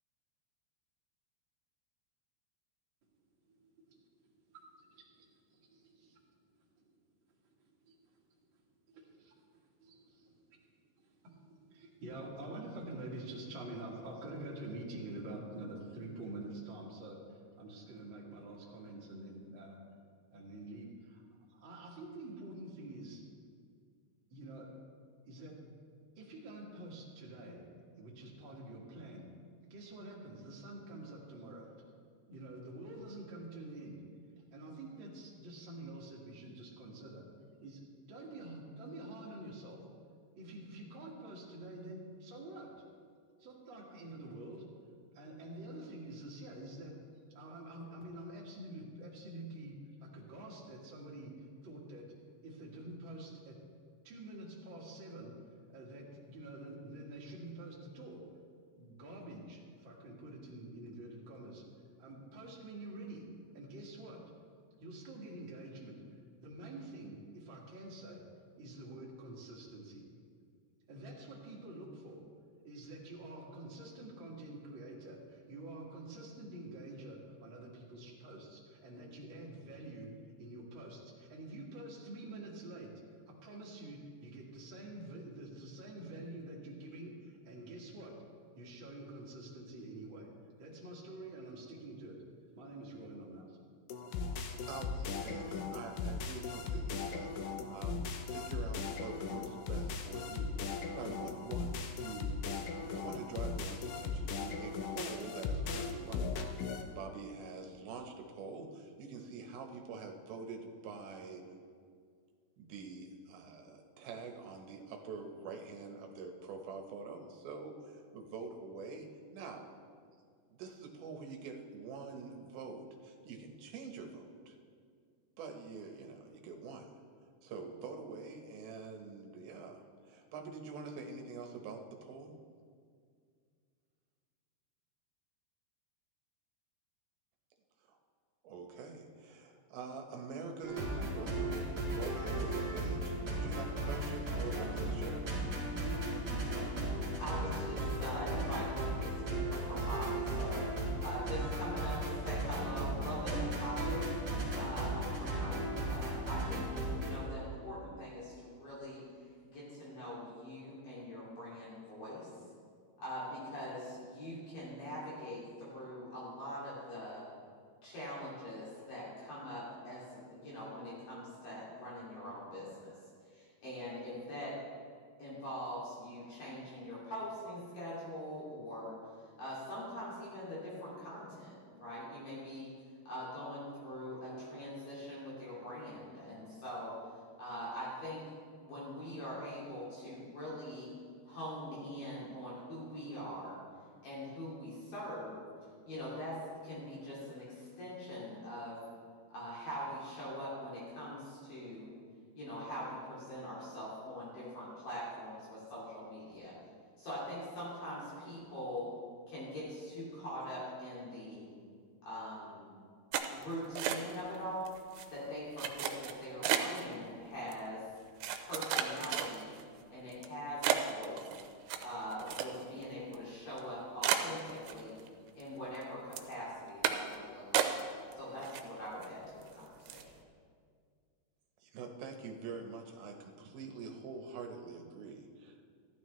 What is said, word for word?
Yeah, I wonder if I can maybe just chime in. I've, I've got to go to a meeting in about another three, four minutes time. So I'm just going to make my last comments and then, uh, and then leave. I, I think the important thing is, you know, is that if you don't post today, which is part of your plan, guess what happens? The sun comes up tomorrow. You know, the world doesn't come to an end. And I think that's just something else that we should just consider is don't be, don't be hard on yourself. If you, if you can't post today, then so what? It's not like the end of the world. And, and the other thing is this, yeah, is that I, I, I mean, I'm absolutely, absolutely like aghast that somebody thought that if they didn't post at two minutes past seven, uh, that, you know, then, then they shouldn't post at all. Garbage, if I can put it in, in inverted commas. Um, post when you're ready. And guess what? You'll still get engagement. The main thing, if I can say, is the word consistency. And that's what people look for, is that you are a consistent content creator, you are a consistent engager on other people's posts, and that you add value in your posts. And if you post three minutes late, I promise you, you get the same, the, the same value that you're giving, and guess what? You're showing consistency anyway. That's my story, and I'm sticking to it. My name is Roy, and I'm out. I'll figure out what works best with you. I would want to want to drive your attention. Bobby has launched a poll. You can see how people have voted by the uh, tag on the upper right hand of their profile photo. So vote away. Now, this is a poll where you get one vote. You can change your vote, but you you know you get one. So vote away, and yeah. Bobby, did you want to say anything else about the poll? Okay. Uh, America's Would you have a question or a share? I was just uh, inviting you to speak for Bobby, so uh, just coming up to say hello, love it, Bobby. Uh, I think, you know, the important thing is to really get to know you and your brand voice, uh, because you can navigate through a lot of the challenges that come up as, you know, when it comes to running your own business. And if that involves you changing your posting schedule or uh, sometimes even the different content, right? You may be uh, going through a transition with your brand. And so uh, I think when we are able to really hone in on who we are and who we serve, you know, that can be just an extension of uh, how we show up when it comes to, you know, how we present ourselves on different platforms with social media. So I think sometimes people can get too caught up in the um, routine of it all that they forget that their brand has personality and it has a voice, uh, with being able to show up authentically in whatever capacity. So that's what I would add to the conversation. You know, thank you very much. I completely, wholeheartedly agree.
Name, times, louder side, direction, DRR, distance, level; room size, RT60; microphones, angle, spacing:
voice 1, 4.5-5.0 5.6-6.1 7.6-7.7 8.9-9.4 9.8-10.6 11.0-19.8 20.3-21.2 21.5-23.2 24.3-24.8 25.2-25.5 26.1-27.6 28.0-29.3 29.7-31.7 32.3-34.0 34.5-37.2 37.6-37.8 38.1-39.8 40.3-42.7 43.4-44.6 45.1-46.9 47.3-49.7 50.0-51.3 51.6-52.0 52.4-53.5 54.0-55.3 55.7-58.2 58.7-61.6 62.0-63.2 63.5-64.2 64.8-68.2 68.6-70.0 70.9-72.2 72.6-80.1 80.4-82.9 83.3-88.1 88.5-90.3 90.6-92.1 92.5-93.6, right 2 dB, 45° right, -4 dB, 1.6 m, -47 dB
sound 1, 93.9-106.8, left 4 dB, 80° left, 1.9 m, -38 dB
voice 2, 94.7-98.0 98.3-102.4 102.9-111.4 112.6-119.8 120.5-124.6 125.4-127.0 127.4-132.3 137.9-138.0 138.4-145.3 231.6-235.6, right 4 dB, 70° right, 3 dB, 2.6 m, -46 dB
sound 2, 140.6-157.1, right 1 dB, 30° right, 3.1 m, -36 dB
voice 3, 147.2-150.6 151.0-154.0 154.5-159.0 159.4-162.3 163.0-167.3 167.8-172.9 173.3-174.6 175.2-179.0 179.4-182.7 183.1-186.9 187.4-188.2 188.6-190.9 191.2-193.6 194.0-195.4 195.9-196.4 196.6-198.8 199.3-201.9 202.4-206.5 207.0-208.9 209.3-211.5 212.0-212.6 213.3-214.7 215.1-217.8 218.4-219.6 219.9-221.3 221.8-225.0 225.3-227.8 228.1-230.1, equal, 55° left, -8 dB, 4.1 m, -43 dB
sound 3, 213.1-214.4 214.7-215.1 215.6-216.8 217.5-217.6 218.2-219.6 220.1-220.3 220.6-222.8 223.1-223.2 223.6-223.7 224.0-225.1 225.4-225.8 226.1-226.3 226.8-227.2 227.5-228.1 228.4-229.1 229.4-229.5 229.9-230.1, right 10 dB, 90° right, 2.9 m, -33 dB
15.0 x 12.0 x 3.2 m, 2.1 s
omnidirectional pair, 5.0 m